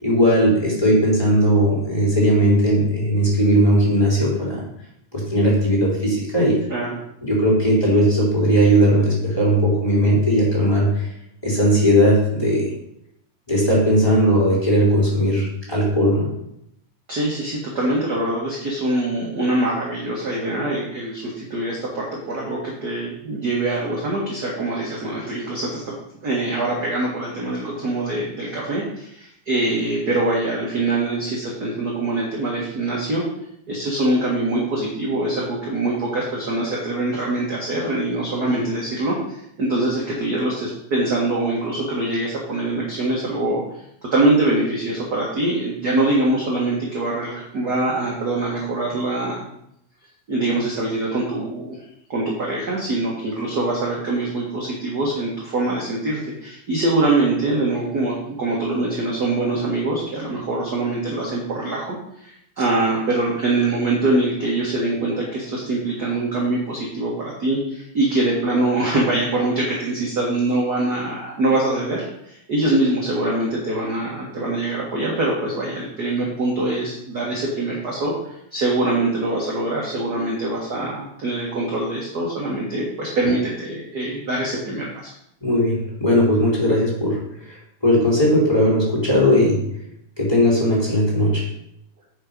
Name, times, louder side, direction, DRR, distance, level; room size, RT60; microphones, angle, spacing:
voice 1, 0.0-4.6 5.1-6.6 7.2-11.1 11.4-12.7 13.5-16.3 85.4-87.2 87.5-87.6 87.8-89.6 90.2-91.4, equal, 5° left, -6 dB, 3.4 m, -18 dB
voice 2, 17.1-25.9 26.2-33.2 33.7-43.6 44.1-49.4 50.3-51.8 52.1-85.1, right 2 dB, 40° right, -3 dB, 1.4 m, -23 dB
9.9 x 5.5 x 5.3 m, 0.76 s
omnidirectional pair, 3.8 m